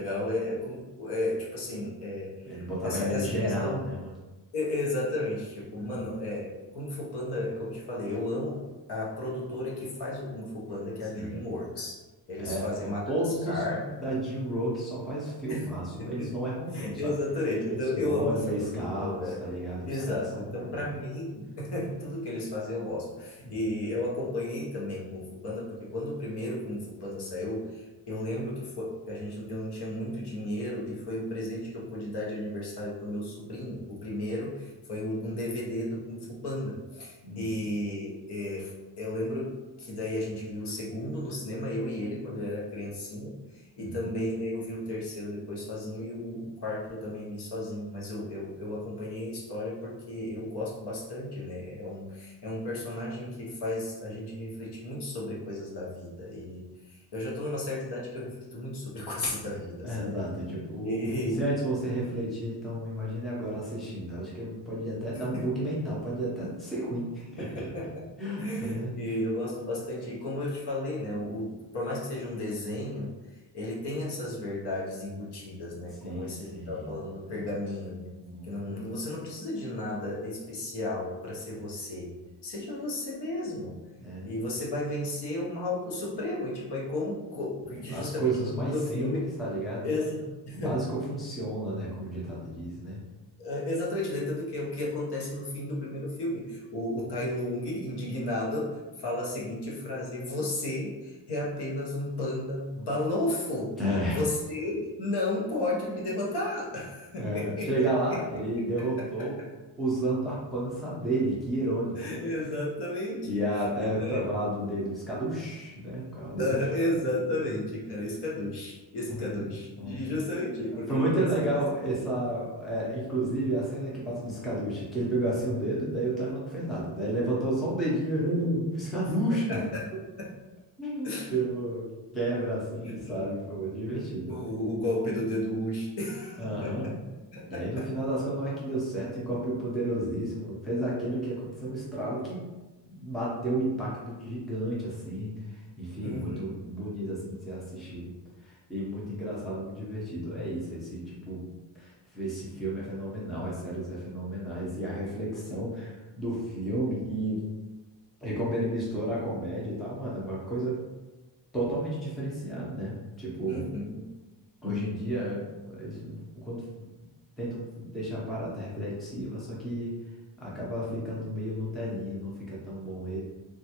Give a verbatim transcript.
legal é com é tipo assim, eh, Ele botava essa essa energia questão geral, né. e exatamente, tipo, mano, eh, Kung Fu Panda, como eu te falei, eu amo a produtora que faz o Kung Fu Panda, que é a Sim. DreamWorks. Eles É, fazem todos os Madagascar da DreamWorks só faz filmaço, eles não erram um frame, sabe. Exatamente, então eu amo essa Explode, produtora, carros, velho. tá ligado, os caras Exato, são então pra foda. mim, tudo que eles fazem eu gosto. E eu acompanhei também Kung Fu Panda, porque quando o primeiro Kung Fu Panda saiu, eu lembro que foi a gente eu não tinha muito dinheiro e foi o presente que eu pude dar de aniversário para o meu sobrinho, o primeiro foi um um D V D do Kung Fu Panda. Uhum. E, eh, f eu lembro que daí a gente viu o segundo no cinema, eu e ele, quando ele era criancinha, e também daí eu vi o terceiro depois sozinho e o quarto eu também vi sozinho, mas eu eu eu acompanhei a história, porque eu gosto bastante, né, é um é um personagem que faz a gente refletir muito sobre coisas da vida e eu já tô numa certa idade que eu reflito muito sobre coisas da vida, sabe. Exato, tipo, E se antes você refletir, então imagine agora assistindo, acho que pode até dar um bug mental, pode até ser ruim. Né. E eu gosto bastante e como eu te falei, né, o por mais que seja um desenho, ele tem essas verdades embutidas, né, como Sim, esse que estava sim. falando do pergaminho, né, que não você não precisa de nada especial pra ser você, seja você mesmo, É. e você vai vencer o mal supremo, e tipo, aí como co porque As justamente coisas mais quando eu vi simples, tá ligado, exa o básico funciona, né, como o ditado diz, né. É, exatamente, né, tanto que o que acontece no fim do primeiro filme, o o Tai Lung, indignado, fala a seguinte frase: "Você é apenas um panda balofo, É. você não pode me derrotar". É, chega lá, ele derrotou usando a pança dele, que irônico, né. Exatamente. E a né, Então lá do dedo escaduche, né, Aham, exatamente, cara, escaduche, escaduche. E justamente Foi porque muito você legal consegue essa eh, inclusive a cena que passa do escaduche, que ele pegou assim o dedo, daí o Tai Lung não fez nada, daí levantou só o dedinho, escaduche. Tipo, quebra assim, sabe, foi muito divertido. O o golpe do dedo Aham. Daí no final das contas não é que deu certo e golpe poderosíssimo, fez aquilo que aconteceu um estrago que bateu um impacto gigante, assim, enfim, muito Uhum. bonito, assim, de ser assistido. E muito engraçado, muito divertido. É isso, esse tipo, esse filme é fenomenal, as séries é fenomenais e a reflexão do filme e e como ele mistura a comédia e tal, mano, é uma coisa totalmente diferenciada, né. Tipo, Uhum. hoje em dia, eles quando tentam deixar a parada reflexiva, só que acaba ficando meio Nutelinha, não fica tão bom ele.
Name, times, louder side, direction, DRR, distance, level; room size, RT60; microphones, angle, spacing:
voice 1, 0.0-2.3 2.8-3.3 3.6-3.8 4.5-12.0 12.3-13.0 13.5-13.8 15.5-15.7 15.9-16.3 16.7-39.5 39.8-43.4 43.8-60.1 60.8-61.4 65.3-65.5 67.4-67.9 68.4-73.1 73.5-78.1 78.4-82.1 82.4-83.8 84.2-89.3 89.8-90.8 93.4-103.8 104.1-107.8 109.0-109.3 112.0-113.4 113.8-114.2 116.4-121.5 121.8-121.9 129.3-129.9 130.2-130.3 131.0-131.3 132.8-133.3 134.3-137.0 137.3-137.9 146.0-146.6 163.5-164.1, left 1 dB, 60° left, -4 dB, 0.8 m, -33 dB
voice 2, 2.5-4.1 5.8-6.0 11.1-11.4 12.4-17.1 17.7-20.9 23.4-23.6 37.2-37.6 43.8-44.1 59.8-67.7 68.2-68.9 75.9-76.9 77.3-77.5 78.2-78.9 84.0-84.3 87.9-89.9 90.5-93.0 103.8-104.2 107.2-109.4 109.8-112.2 113.2-117.0 117.3-117.5 119.0-119.4 119.8-120.0 120.9-129.6 130.8-131.9 132.1-134.4 136.4-136.9 137.5-142.5 142.8-148.1 148.4-151.5 151.7-157.4 158.2-160.8 161.5-163.7 164.6-166.7 167.4-170.0 170.4-173.2, right 1 dB, ahead, -7 dB, 0.5 m, -32 dB
3.2 x 2.3 x 2.8 m, 1.1 s
wide cardioid pair, 180°, 47 cm